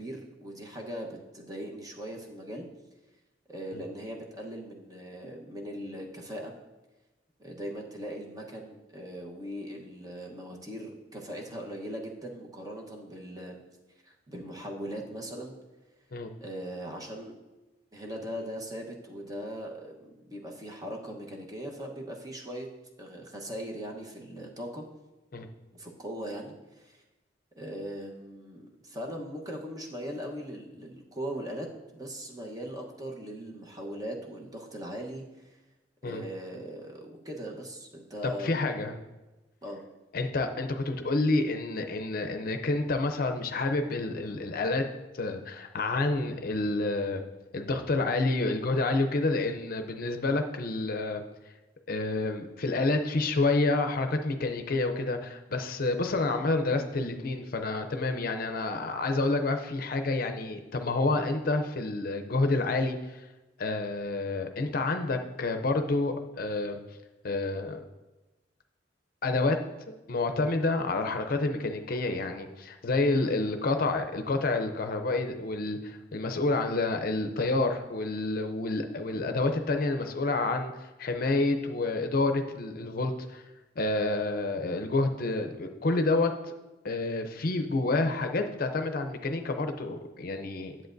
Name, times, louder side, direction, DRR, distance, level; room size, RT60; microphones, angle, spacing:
voice 1, 0.0-2.7 3.5-6.5 7.4-13.6 14.0-15.5 16.4-17.4 17.9-22.7 23.0-24.8 25.7-27.0 27.5-31.7 31.9-35.5 36.0-38.6 39.6-39.8, equal, 20° right, 0 dB, 1.0 m, -39 dB
voice 2, 38.2-38.9 40.1-44.9 45.1-47.2 47.5-51.2 51.9-63.2 63.6-66.8 67.2-67.8 69.2-69.6 70.1-80.7 81.0-83.4 83.8-86.3 86.8-90.7, left 2 dB, 55° left, 6 dB, 0.6 m, -29 dB
10.5 x 7.5 x 2.6 m, 1.1 s
head